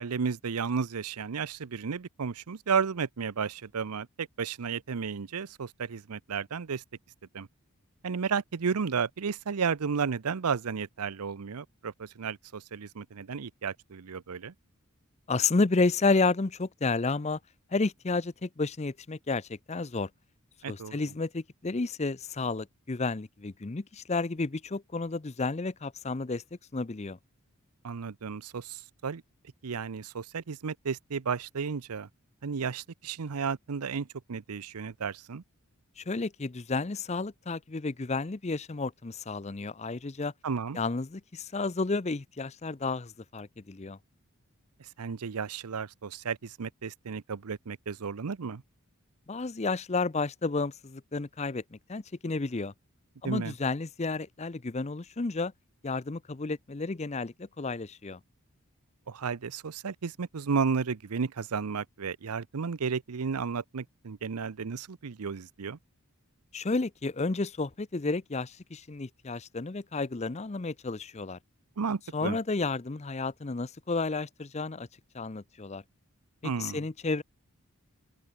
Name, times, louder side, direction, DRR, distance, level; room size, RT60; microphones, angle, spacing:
voice 1, 0.0-6.8 7.3-7.5 8.0-14.5 20.6-21.0 27.8-29.2 29.6-32.1 32.4-35.4 40.4-40.8 44.8-48.6 53.2-53.5 59.1-65.8 71.8-72.4 76.4-76.8, right 6 dB, 85° right, 0.6 m, -33 dB
voice 2, 15.3-17.4 17.7-20.1 20.7-26.4 26.7-27.2 36.0-40.3 40.7-44.0 49.3-52.7 53.2-55.5 55.8-58.2 66.5-71.4 72.1-74.9 75.1-75.8 76.4-77.2, left 3 dB, 30° left, 0.6 m, -31 dB
open air
head